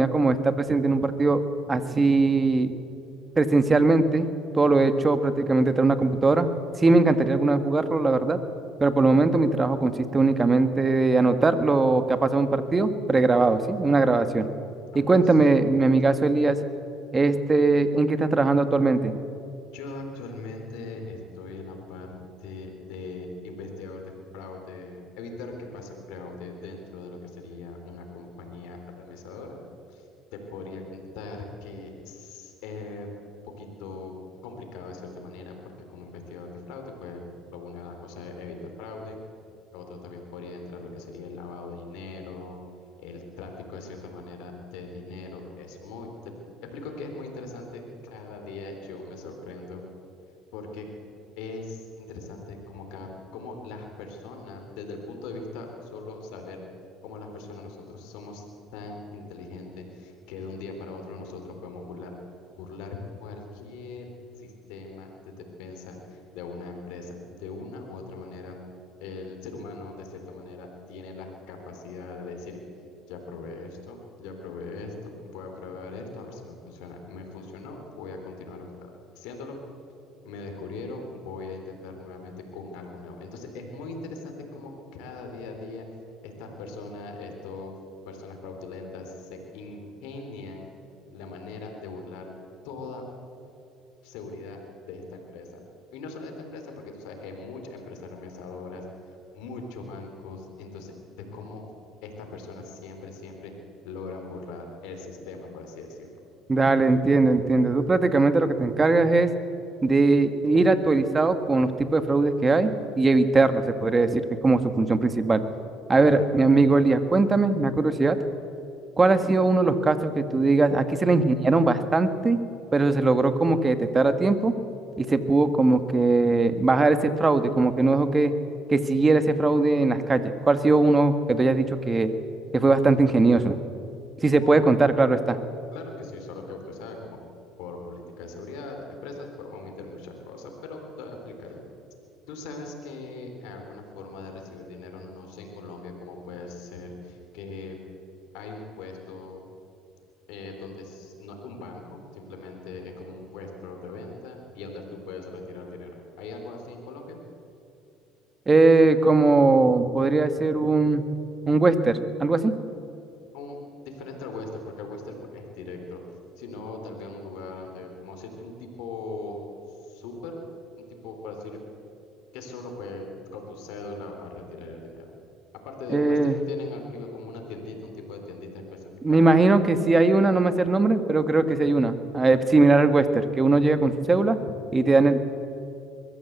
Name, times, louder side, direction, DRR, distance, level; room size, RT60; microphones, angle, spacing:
voice 1, 0.0-1.4 1.7-2.7 3.4-4.3 4.5-6.5 6.8-8.4 8.8-14.5 14.9-16.6 17.1-19.2 106.5-109.3 109.8-115.4 115.9-118.2 119.0-122.4 122.7-124.5 125.0-128.3 128.7-132.1 132.5-133.6 134.2-135.4 158.5-161.0 161.5-162.5 175.9-176.4 179.0-184.4 184.7-185.2, right 3 dB, 25° right, 10 dB, 1.6 m, -20 dB
voice 2, 14.9-15.2 19.7-22.1 22.4-29.6 29.9-30.0 30.3-33.1 33.6-34.1 34.4-35.5 35.9-37.2 37.5-39.2 39.7-42.6 43.0-46.3 46.7-49.8 50.5-50.9 51.4-56.6 57.0-58.4 58.7-62.1 62.6-64.1 64.4-68.6 69.0-72.6 73.1-79.6 80.2-85.9 86.2-87.7 88.1-90.6 91.1-92.3 92.6-93.0 94.0-94.6 94.9-95.6 95.9-98.8 99.3-101.6 102.0-103.5 103.8-106.1 115.9-116.3 134.4-134.6 135.7-137.2 137.6-141.6 142.3-147.7 148.3-149.4 150.3-157.2 163.3-163.6 163.8-166.0 166.4-169.4 169.8-170.4 170.8-171.6 172.3-173.0 173.3-175.1 175.6-179.3, left 3 dB, 80° left, 4 dB, 3.8 m, -40 dB
22.0 x 14.5 x 8.2 m, 2.7 s
supercardioid pair, 85°, 0 cm